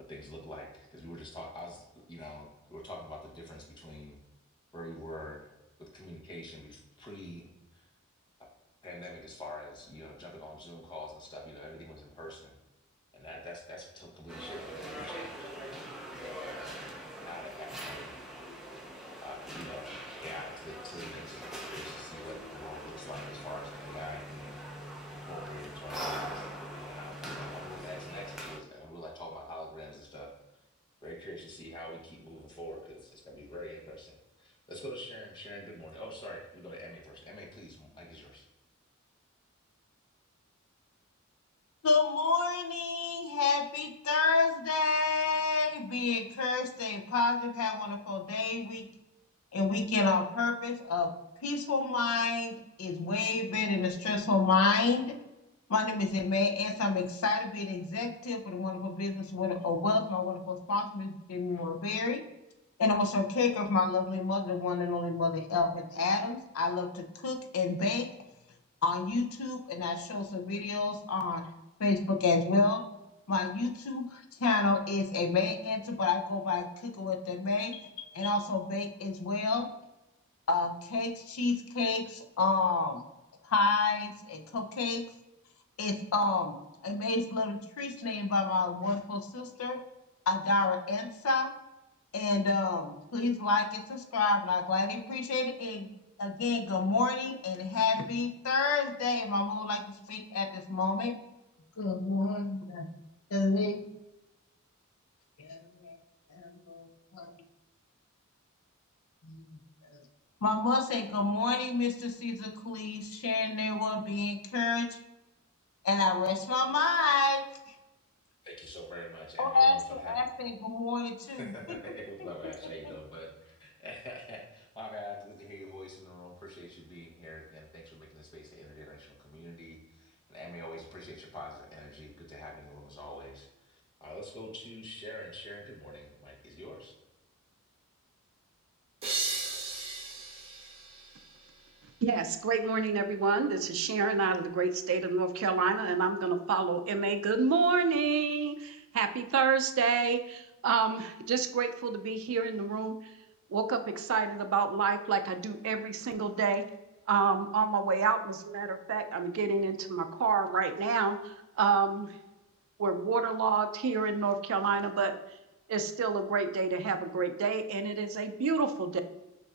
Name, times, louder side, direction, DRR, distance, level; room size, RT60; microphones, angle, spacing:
voice 1, 0.1-1.8 2.1-4.2 4.7-5.5 5.8-7.9 8.8-12.5 13.1-15.5 16.1-16.7 17.2-18.2 19.2-24.6 25.1-30.3 31.0-38.5 118.4-120.3 121.4-136.9, left 1 dB, 20° left, -2 dB, 0.9 m, -45 dB
sound 1, 14.3-28.6, right 1 dB, ahead, 0.5 m, -43 dB
voice 2, 41.8-48.9 49.5-51.1 51.4-55.2 55.7-62.2 62.8-68.1 68.8-71.5 71.8-72.8 73.3-79.7 80.5-83.0 83.5-85.1 85.8-89.8 90.3-91.5 92.1-95.9 96.2-101.1 101.8-102.9 103.3-103.9 105.4-106.0 106.3-107.3 109.2-109.6 110.4-115.0 115.8-117.7 119.4-121.8, left 3 dB, 85° left, 6 dB, 0.5 m, -29 dB
sound 2, 139.0-141.8, right 3 dB, 25° right, 0.8 m, -36 dB
voice 3, 142.0-152.9 153.5-156.6 157.1-162.1 162.8-165.2 165.7-169.0, right 5 dB, 70° right, 9 dB, 0.4 m, -28 dB
6.5 x 2.6 x 2.3 m, 0.98 s
head